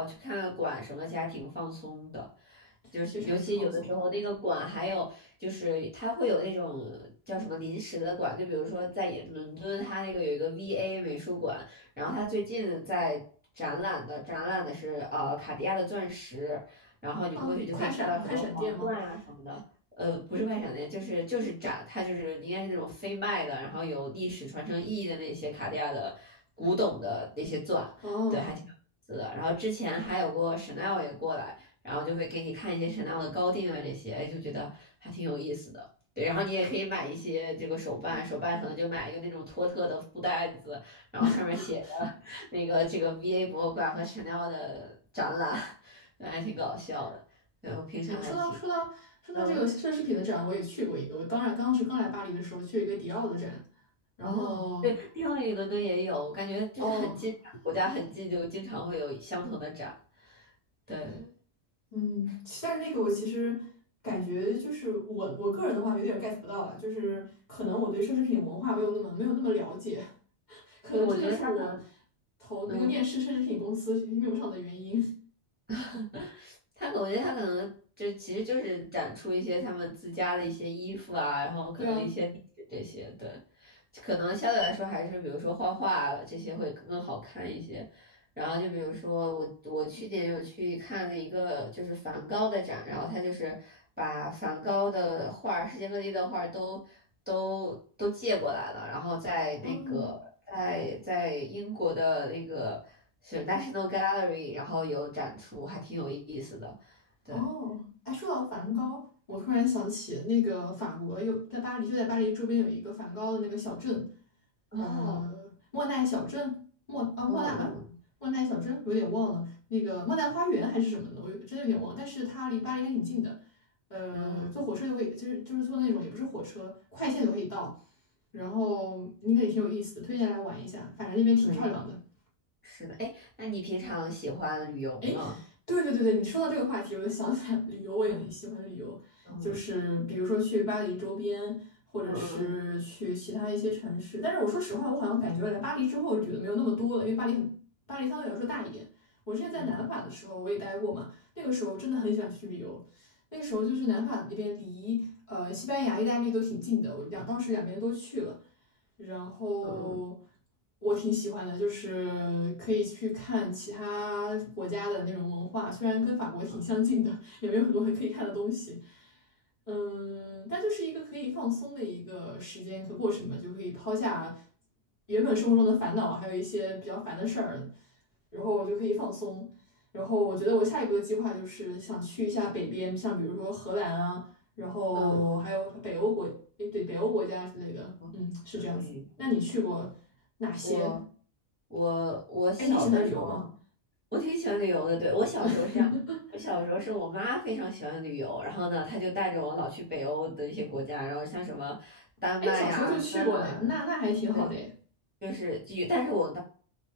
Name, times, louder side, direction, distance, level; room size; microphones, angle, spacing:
voice 1, 0.0-13.2 13.6-19.6 20.0-28.6 29.1-35.8 36.2-47.2 47.6-48.6 49.3-49.6 54.2-57.3 57.6-59.9 60.2-60.5 60.9-61.3 71.0-71.8 72.7-72.9 75.7-77.7 78.0-82.3 82.7-97.0 97.3-103.0 103.2-107.0 107.3-107.4 114.7-115.2 117.3-117.8 124.1-124.5 131.4-131.6 132.6-135.4 138.1-138.2 139.2-139.6 142.1-142.5 149.5-149.8 159.6-160.0 184.9-185.4 188.0-188.1 188.7-189.3 190.6-191.0 191.7-193.4 194.1-195.9 196.3-203.7 204.3-204.6 205.2-206.4, left 1 dB, 10° right, 0.8 m, -33 dB
voice 2, 3.1-4.0 17.3-18.9 28.0-28.5 38.1-38.2 41.2-42.0 48.1-53.6 54.2-54.9 56.8-57.2 61.9-63.7 64.0-70.1 70.5-71.7 72.4-75.2 81.8-82.2 99.6-100.1 107.3-114.1 114.8-116.6 116.9-117.7 118.2-123.4 123.9-127.8 128.3-132.0 135.0-147.6 147.9-148.9 149.3-158.4 159.0-160.2 160.8-169.2 169.7-174.4 175.1-177.8 178.3-179.5 179.9-184.3 184.6-189.9 190.4-191.0 192.6-193.4 195.4-196.2 202.4-204.7, left 3 dB, 45° left, 1.2 m, -31 dB
2.7 x 2.2 x 3.1 m
omnidirectional pair, 1.1 m